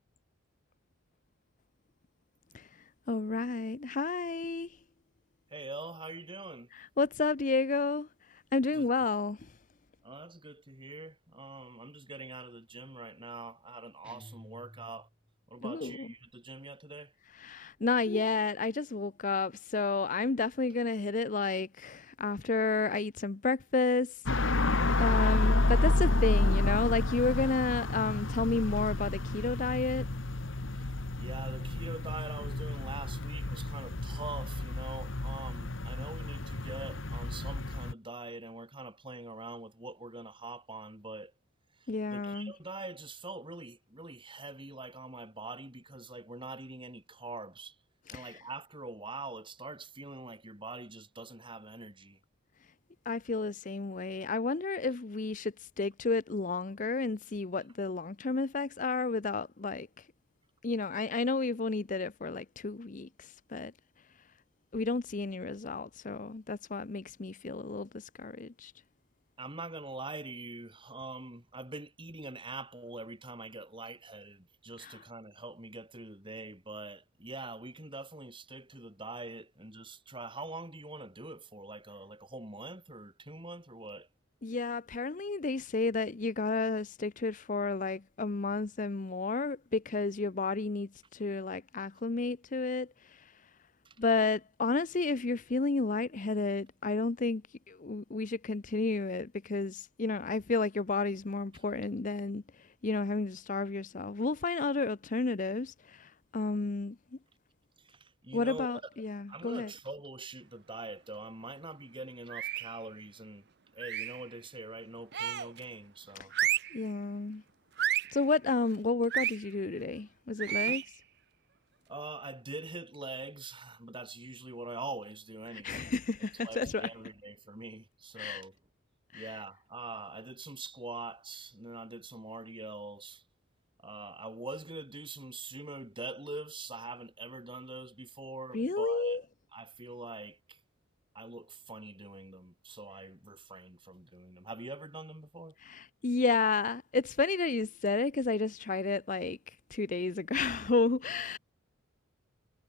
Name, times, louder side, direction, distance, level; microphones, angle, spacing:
voice 1, 3.1-4.7 6.8-8.1 8.5-9.5 15.6-16.1 17.4-24.2 24.4-30.0 41.9-42.5 48.1-48.3 53.1-59.9 60.6-63.7 64.7-68.7 74.8-75.0 84.4-92.9 94.0-97.4 97.7-102.4 102.8-107.0 108.3-109.7 116.7-117.4 118.1-120.8 125.5-126.9 128.2-128.4 129.1-129.3 138.5-139.2 145.6-149.4 149.7-151.4, left 4 dB, 40° left, 0.6 m, -31 dB
voice 2, 5.5-6.7 8.7-8.8 10.0-15.1 15.5-17.1 30.7-41.3 41.8-47.8 48.1-52.2 69.4-84.1 93.8-94.0 101.5-101.6 107.8-108.7 109.3-116.3 120.5-120.8 121.9-125.9 126.4-128.6 129.1-133.2 133.8-139.2 139.5-140.6 141.1-145.5, right 2 dB, 25° right, 4.3 m, -44 dB
sound 1, 14.0-15.4, equal, 5° right, 6.8 m, -53 dB
sound 2, 24.3-37.9, left 2 dB, 65° left, 1.4 m, -30 dB
sound 3, 112.3-112.8 113.8-114.2 115.1-115.6 116.3-116.8 117.8-118.2 119.1-119.4 120.4-120.9, right 11 dB, 55° right, 0.7 m, -31 dB
head